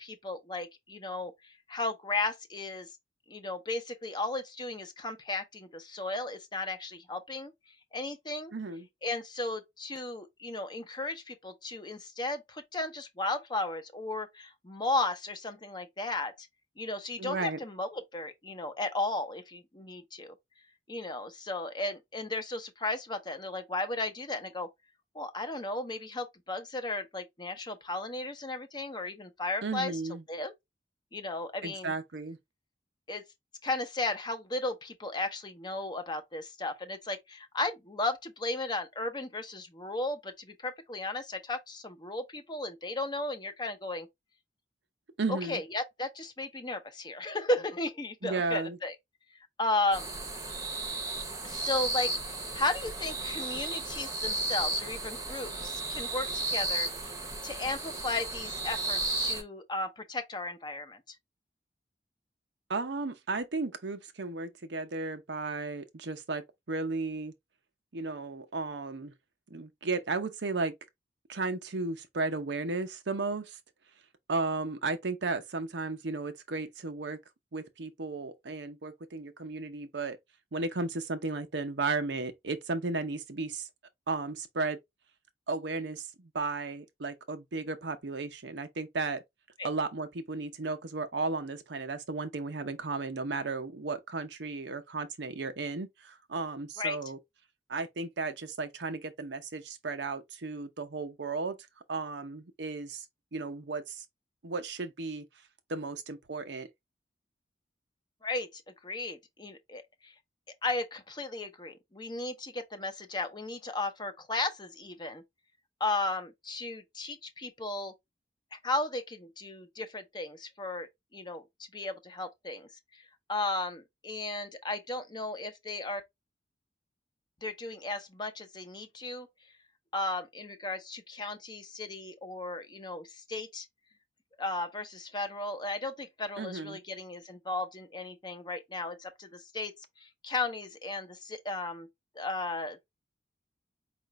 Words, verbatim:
people like, you know, how grass is, you know, basically all it's doing is compacting the soil. It's not actually helping anything. Mhm. And so to, you know, encourage people to instead put down just wildflowers or moss or something like that, you know, so you don't have Right. to mow it very, you know, at all if you need to, you know. So and and they're so surprised about that and they're like, why would I do that? And I go, well, I don't know, maybe help the bugs that are like natural pollinators and everything, or even fireflies to Mhm. live. You know, I mean, Exactly. it's it's kind of sad how little people actually know about this stuff. And it's like, I'd love to blame it on urban versus rural, but to be perfectly honest, I talked to some rural people and they don't know. And you're kind of going, Mhm. okay, yeah, that just made me nervous here, you know, kind of Yeah. thing. Um, so, like, how do you think communities themselves or even groups can work together to amplify these efforts to uh, protect our environment? Um, I think groups can work together by just like really, you know, um get I would say like trying to spread awareness the most. Um, I think that sometimes, you know, it's great to work with people and work within your community, but when it comes to something like the environment, it's something that needs to be s- um spread awareness by like a bigger population. I think that a Right. lot more people need to know because we're all on this planet. That's the one thing we have in common, no matter what country or continent you're in. Um, Right. so I think that just like trying to get the message spread out to the whole world um, is, you know, what's what should be the most important. Right. Agreed. You know, I completely agree. We need to get the message out. We need to offer classes even um, to teach people how they can do different things for, you know, to be able to help things. Um, and I don't know if they are they're doing as much as they need to um, in regards to county, city, or you know, state uh, versus federal. I don't think federal is really Mhm. getting as involved in anything right now. It's up to the states, counties, and the ci- um, uh,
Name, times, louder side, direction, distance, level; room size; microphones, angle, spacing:
voice 1, 0.0-2.9 3.3-7.5 7.9-8.5 9.0-16.5 16.8-20.3 20.9-24.7 25.1-29.9 30.3-30.5 31.1-31.9 33.1-33.2 33.6-44.1 45.3-48.9 49.6-50.1 51.4-52.1 52.5-56.9 57.4-61.0 89.6-89.7 96.8-97.0 108.2-110.1 110.6-115.2 115.8-117.9 118.5-120.9 121.1-121.4 121.7-123.0 123.3-126.0 127.4-129.3 129.9-133.7 134.4-139.7 140.0-141.9 142.2-142.8, left 2 dB, 25° left, 0.7 m, -35 dB
voice 2, 8.5-8.9 17.2-17.6 29.6-30.2 31.6-32.4 45.2-45.6 48.2-48.8 62.7-67.3 67.9-69.1 69.5-70.7 71.3-73.6 74.3-77.2 77.5-80.2 80.5-83.7 84.1-84.8 85.5-89.2 89.6-97.2 97.7-101.6 101.9-103.0 103.3-104.0 104.4-105.2 105.7-106.7 136.4-136.8, right 3 dB, 90° right, 0.8 m, -34 dB
sound 1, 49.9-59.4, right 2 dB, 20° right, 0.8 m, -34 dB
4.9 x 2.5 x 3.1 m
head